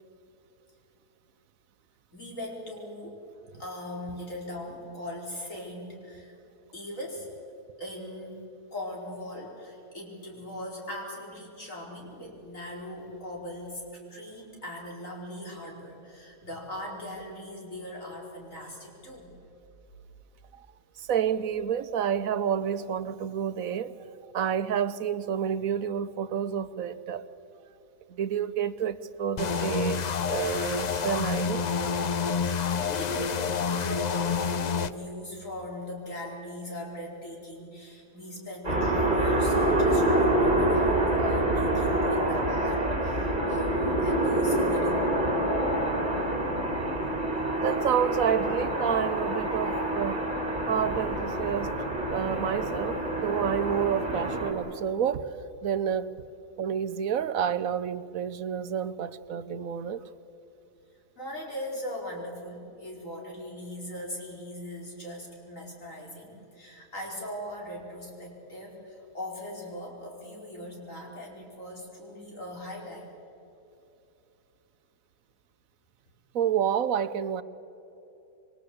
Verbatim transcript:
We went to a little town called Saint Eves in Cornwall. It was absolutely charming with narrow cobble street and a lovely harbor. The art galleries there are fantastic too. Saint Davis, I have always wanted to go there. I have seen so many beautiful photos of it. Did you get to explore the Tate uh, Gallery? We did. The views from the galleries are breathtaking. We spent hours just wandering around while taking in the art um, and the scenery. That sounds idyllic. I'm a bit of uh, art enthusiast uh, myself, though I'm more of casual observer than a connoisseur. I love impressionism, particularly Monet. Monet is uh, wonderful. His Water Lilies uh, series is just mesmerizing. I saw a retrospective of his work a few years back and it was truly a highlight. Oh wow, I can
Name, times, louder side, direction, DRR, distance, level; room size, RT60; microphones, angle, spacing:
voice 1, 2.1-3.2 3.6-6.3 6.7-7.3 7.8-19.3 32.6-45.0 61.2-73.0, left 1 dB, 55° left, -1 dB, 5.1 m, -40 dB
voice 2, 21.0-23.9 24.3-27.3 28.1-30.0 30.3-31.7 47.6-50.2 50.7-51.7 52.1-55.3 55.6-56.1 56.6-60.0 76.3-77.4, right 8 dB, 65° right, 13 dB, 1.2 m, -29 dB
sound 1, 29.4-34.9, left 6 dB, 85° left, 0.3 m, -28 dB
sound 2, 38.6-54.5, right 1 dB, 30° right, 4.3 m, -26 dB
26.5 x 23.5 x 8.6 m, 3.0 s
omnidirectional pair, 1.7 m